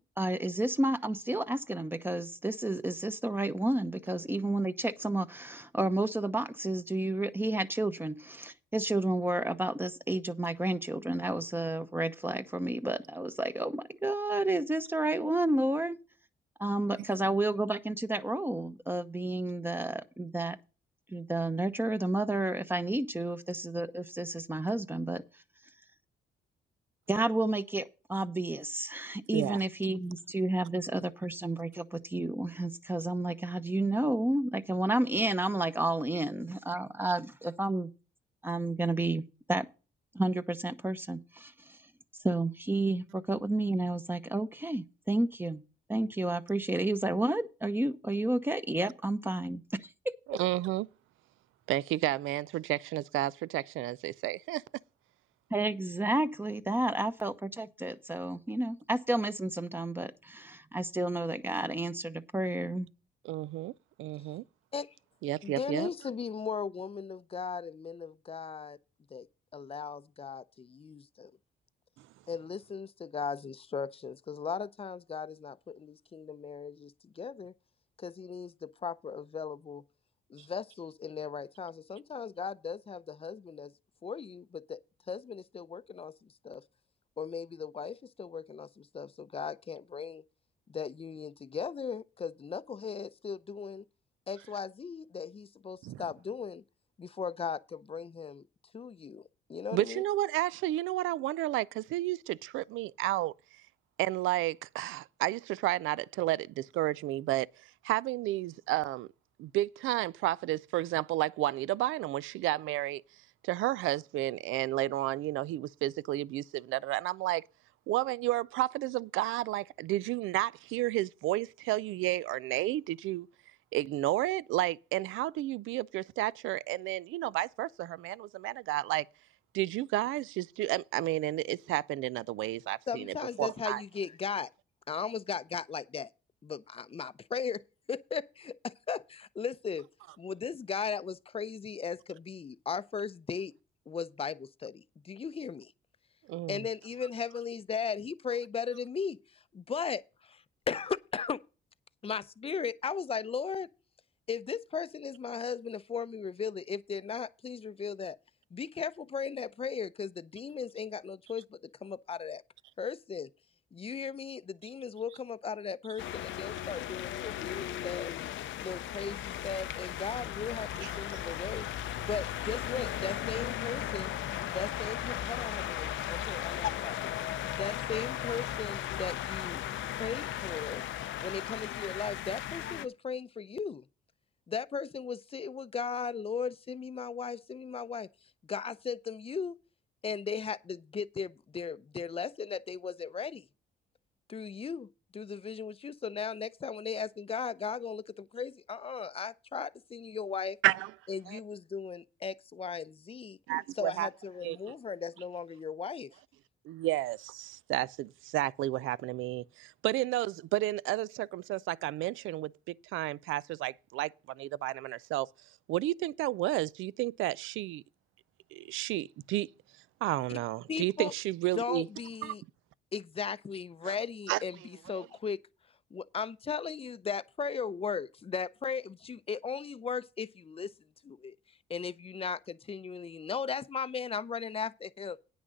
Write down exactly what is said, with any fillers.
Uh, is this my? I'm still asking them because this is is this the right one? Because even when they check some of, or most of the boxes, do you? Re- he had children. His children were about this age of my grandchildren. That was a red flag for me. But I was like, oh my God, is this the right one, Lord? Um, because I will go back into that role of being the that the nurturer, the mother, if I need to, if this is the if this is my husband. But God will make it obvious, Yeah. even if He needs to have this other person break up with you. It's because I'm like, God, you know, like, and when I'm in, I'm like all in. Uh, I, if I'm, I'm gonna be that hundred percent person. So He broke up with me, and I was like, okay, thank you, thank you, I appreciate it. He was like, what? Are you, are you okay? Yep, I'm fine. Mm-hmm. Thank you, God. Man's rejection is God's protection, as they say. Exactly that. I felt protected. So, you know, I still miss him sometimes, but I still know that God answered the prayer. Mm-hmm. Mm-hmm. And Yep, yep, there yep. needs to be more women of God and men of God that allows God to use them and listens to God's instructions. Because a lot of times God is not putting these kingdom marriages together because He needs the proper available vessels in their right time. So sometimes God does have the husband that's for you, but the husband is still working on some stuff, or maybe the wife is still working on some stuff. So God can't bring that union together because the knucklehead's still doing X Y Z that he's supposed to stop doing before God could bring him to you. You know what But I you mean? know what, Ashley? You know what I wonder? Like, because it used to trip me out. And like, I used to try not to let it discourage me, but having these um, big time prophetess, for example, like Juanita Bynum, when she got married to her husband, and later on, you know, he was physically abusive, and, da, da, da. And I'm like, woman, you're a prophetess of God. Like, did you not hear His voice tell you yay or nay? Did you ignore it? Like, and how do you be of your stature? And then, you know, vice versa. Her man was a man of God. Like, did you guys just do? I I mean, and it's happened in other ways. I've seen it Sometimes before. that's how I, you get got. I almost got got like that. But my, my prayer. Listen, with this guy that was crazy as could be, our first date was Bible study. Do you hear me? And mm, then even Heavenly's dad, he prayed better than me. But my spirit, I was like, Lord, if this person is my husband, for me, reveal it. If they're not, please reveal that. Be careful praying that prayer because the demons ain't got no choice but to come up out of that person. You hear me? The demons will come up out of that person and they'll start doing little weird stuff, little crazy stuff, and God will have to send them away. But guess what? That same person, that same person, hold on, hold on. Okay, I know you're talking. That same person that you prayed for when they come into your life, that person was praying for you. That person was sitting with God, Lord, send me my wife, send me my wife. God sent them you, and they had to get their their their lesson that they wasn't ready through you, through the vision with you. So now next time when they asking God, God gonna look at them crazy. Uh-uh. I tried to send you your wife, and you was doing X, Y, and Z, that's so what I had to happened. remove her, and that's no longer your wife. Yes, that's exactly what happened to me. But in those, but in other circumstances, like I mentioned, with big time pastors like like Juanita Bynum and herself, what do you think that was? Do you think that she she do? I don't know. Do you think People she really? don't be exactly ready and be so quick. Wh- I'm telling you that prayer works. That prayer, but you, it only works if you listen to it, and if you not continually, no, that's my man, I'm running after him.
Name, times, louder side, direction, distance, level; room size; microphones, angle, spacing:
voice 1, 0.2-16.0 16.6-20.6 21.1-25.2 27.1-37.9 38.4-39.2 39.5-39.7 40.1-41.5 42.2-45.6 45.9-50.1 55.5-62.9, right 2 dB, 10° right, 0.8 m, -31 dB
voice 2, 29.3-29.6 50.3-50.9 51.7-54.6 63.2-63.7 64.0-64.4 65.2-65.9 95.8-96.0 99.7-103.3 104.0-107.5 107.8-109.1 109.4-113.0 113.4-117.4 117.9-123.3 123.7-129.1 129.5-133.8 146.3-146.6 170.8-170.9 200.6-200.9 201.3-201.4 203.5-204.1 204.4-204.6 206.7-215.3 215.7-217.8 218.5-219.5 220.0-221.9 222.2-222.3 223.8-223.9 224.3-224.4, right 16 dB, 85° right, 0.4 m, -31 dB
voice 3, 65.4-68.8 69.1-69.3 69.5-71.3 72.3-77.5 78.0-79.8 80.3-83.7 84.0-84.8 85.1-86.6 87.2-90.2 90.7-93.8 94.3-96.6 97.0-98.4 98.7-99.2 99.5-100.0 132.9-134.5 134.9-136.1 136.4-137.6 137.9-139.8 140.2-143.5 143.9-145.7 146.5-149.2 149.5-151.4 152.0-153.7 154.3-158.2 158.5-162.4 162.8-163.3 163.7-168.1 168.6-171.7 172.0-174.1 174.5-177.2 177.5-180.8 181.2-183.8 184.5-188.1 188.5-189.6 190.0-193.4 194.3-194.9 195.1-200.6 201.1-203.4 203.7-206.1 220.7-221.1 221.5-222.4 222.9-225.4 225.9-230.7 231.0-231.4 231.7-235.2, left 6 dB, 30° left, 0.6 m, -37 dB
sound 1, 166.0-182.9, left 12 dB, 70° left, 0.6 m, -36 dB
9.5 x 6.2 x 6.3 m
cardioid pair, 90°, 20 cm